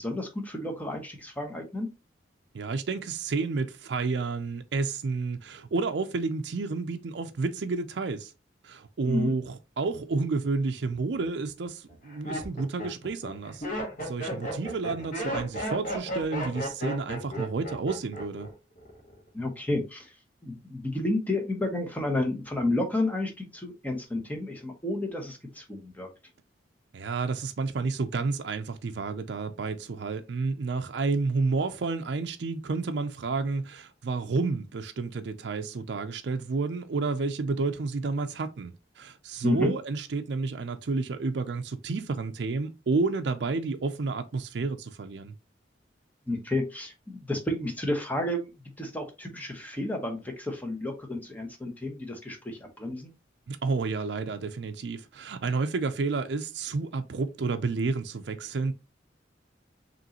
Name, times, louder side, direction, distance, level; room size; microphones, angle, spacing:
voice 1, 0.0-1.9 9.1-9.3 19.3-20.1 20.4-26.1 39.4-39.7 46.3-48.5 48.8-53.1, left 1 dB, 10° left, 0.9 m, -31 dB
voice 2, 2.5-8.3 8.6-13.7 14.0-18.5 26.9-45.3 53.5-58.7, right 4 dB, 65° right, 0.4 m, -30 dB
Laughter, 10.8-11.2 11.9-18.5 18.8-19.3, equal, 45° left, 1.5 m, -34 dB
5.1 x 3.1 x 2.9 m
head